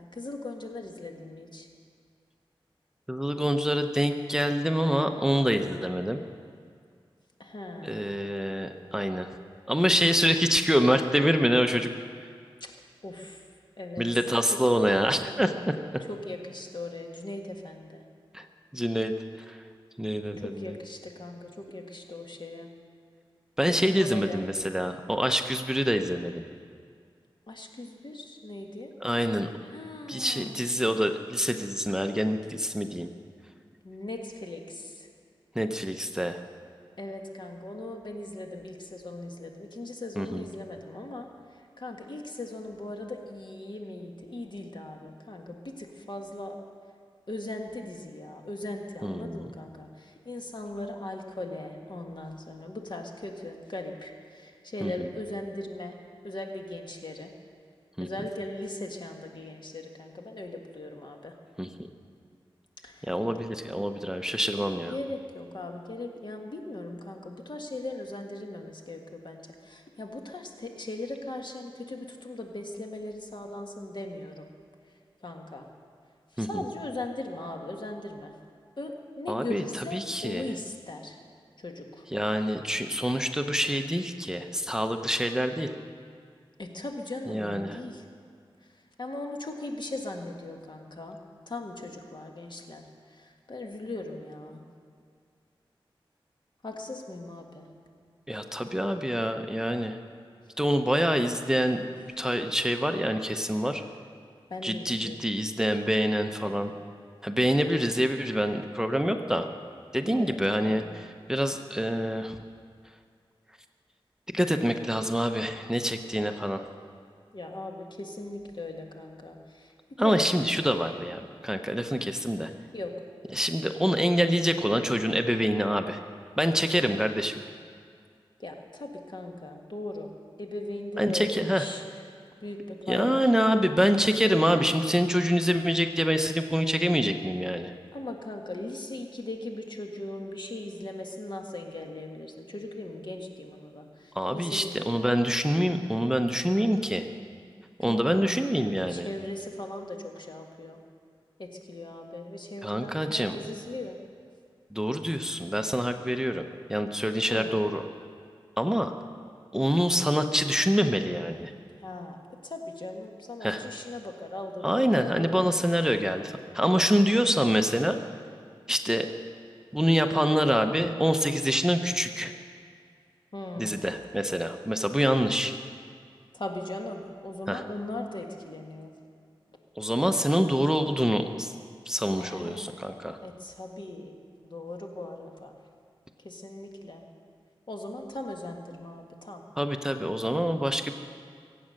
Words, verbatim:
Kızıl Goncalar izledin mi hiç? Kızıl Goncalara denk geldim ama onu da izlemedim. Ha. Ee, aynen. Ama şey sürekli çıkıyor. Mert Demir mi ne o çocuk? Of. Evet. Millet hasta ona ya. Çok yakıştı oraya. Cüneyt Efendi. Cüneyt. Cüneyt Çok Efendi. yakıştı kanka. Çok yakıştı o şeye. Ben şey de izlemedim Havaya. mesela. O Aşk yüz biri de izlemedim. Aşk yüz bir neydi? Aynen. Bir şey Ha. dizi o da lise dizisi mi ergenlik dizisi mi diyeyim. Netflix. Netflix'te. Evet kanka onu ben izledim. İlk sezonunu izledim. İkinci Hı sezonunu hı. izlemedim ama kanka ilk sezonu bu arada iyi miydi? İyi değildi abi. Kanka bir tık fazla özenti dizi ya. Özenti anladın mı Hmm. kanka? İnsanları alkole ondan sonra bu tarz kötü, garip Hı şeylere hı. özendirme. Özellikle gençleri. Hı hı. Özellikle lise çağındaki gençleri kanka. Ben öyle buluyorum abi. Hı hı. Ya olabilir ya olabilir abi şaşırmam ya. Gerek yok abi. Gerek yani bilmiyorum kanka. Bu tarz şeylerin özendirilmemesi gerekiyor bence. Ya bu tarz te- şeylere karşı hani kötü bir tutum da beslemeleri sağlansın demiyorum kanka. Hı hı. Sadece özendirme abi, özendirme. Ö- ne Abi tabii görürse onu ki. ister çocuk. Yani çü- sonuçta bu şey değil ki. Sağlıklı şeyler değil. E tabii canım Yani. yani değil. Ama onu çok iyi bir şey zannediyor kanka. Tam mı çocuklar, gençler? Ben üzülüyorum ya. Haksız mıyım abi? Ya tabii abi ya yani. Bir de onu bayağı izleyen bir ta- şey var yani kesim var. Ben de Ciddi ciddi izliyorum. izleyen, beğenen falan. Ha, beğenebilir, izleyebilir. Ben problem yok da. Dediğin gibi Evet hani kanka. biraz eee, dikkat etmek lazım abi. Ne çektiğine falan. Ya abi kesinlikle öyle kanka. Bir Ama de şimdi şu da var be ya. Kanka lafını kestim de. yok. Ya şimdi onu engelleyecek olan çocuğun ebeveyni abi. Ben çekerim kardeşim. Ya tabii kanka doğru. Ebeveynde Ben de çeker. bu Ha. iş büyük bir pay var. Yani abi ben çekerim abi. Şimdi senin çocuğun izlemeyecek diye ben istediğim konuyu çekemeyecek miyim yani? Ama kanka lise ikideki bir çocuğun bir şey izlemesini nasıl engelleyebilirsin? Çocuk değil mi? Genç diyeyim ona da. Abi Lise işte onu ikide. ben düşünmeyeyim. Onu ben düşünmeyeyim ki. Onu da ben Kanka düşünmeyeyim yani. çevresi falan da çok şey yapıyor. Etkiliyor abi. Ve çevreden Kankacığım herkes izliyor. doğru diyorsun. Ben sana hak veriyorum. Yani söylediğin şeyler Aynen. doğru. Ama onu sanatçı düşünmemeli yani. Ha, e tabii canım. Sanatçı işine bakar. Aldırır Aynen oynatır hani bana yani. senaryo geldi. Ama şunu diyorsan mesela işte bunu yapanlar abi on sekiz yaşından küçük Hmm. dizide mesela. Mesela bu yanlış. Tabii canım. O Heh. zaman onlar da etkileniyor. O zaman senin doğru olduğunu savunmuş oluyorsun kanka. E tabii. Doğru bu arada. Kesinlikle. O zaman tam özendirme abi. Tam. Tabii tabii o zaman başka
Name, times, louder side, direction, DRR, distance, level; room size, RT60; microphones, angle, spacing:
voice 1, 0.0-1.7 7.4-8.1 12.6-13.4 13.8-14.1 14.5-14.6 16.1-18.0 20.4-22.7 24.0-24.5 27.5-28.9 29.7-30.7 33.8-35.1 37.0-46.6 47.3-57.3 58.0-61.3 62.8-63.1 64.9-74.5 75.2-75.7 76.3-78.3 78.8-81.2 81.6-82.1 86.6-88.0 88.6-94.6 96.6-97.7 104.5-105.2 106.4-106.5 110.2-111.0 116.2-116.3 117.3-120.2 122.7-123.0 126.8-126.9 128.4-130.1 130.4-131.8 132.1-133.3 137.9-145.0 147.9-148.4 148.9-150.8 151.4-154.0 157.3-157.6 161.8-165.3 173.3-173.9 176.3-178.9 182.2-184.2 184.4-185.6 186.2-187.0 187.7-189.4, left 2 dB, 55° left, 3 dB, 1.7 m, -39 dB
voice 2, 3.1-6.2 7.8-9.3 9.7-11.9 14.0-15.7 18.3-18.4 18.7-19.1 19.5-19.6 20.0-20.7 23.6-26.4 29.0-29.5 30.1-33.1 35.5-36.4 40.2-40.4 49.0-49.5 54.8-55.1 58.0-58.1 61.6-61.7 63.0-64.9 76.4-76.6 79.3-80.5 82.1-85.7 87.3-87.8 98.3-100.0 100.6-101.8 102.2-103.8 104.6-106.7 107.2-109.5 109.9-112.4 114.3-116.6 120.0-122.5 123.3-126.0 126.4-127.3 131.0-131.6 132.9-137.7 144.1-147.1 147.8-149.1 152.6-153.4 154.7-156.4 156.7-157.8 158.6-158.9 159.5-161.5 163.4-163.6 164.6-168.0 168.7-169.1 169.7-172.3 173.6-175.5 177.5-177.6 179.8-181.5 181.9-183.2 189.6-190.9, equal, 5° right, 6 dB, 0.8 m, -26 dB
23.0 x 8.6 x 6.5 m, 2.1 s
wide cardioid pair, 65°, 9 cm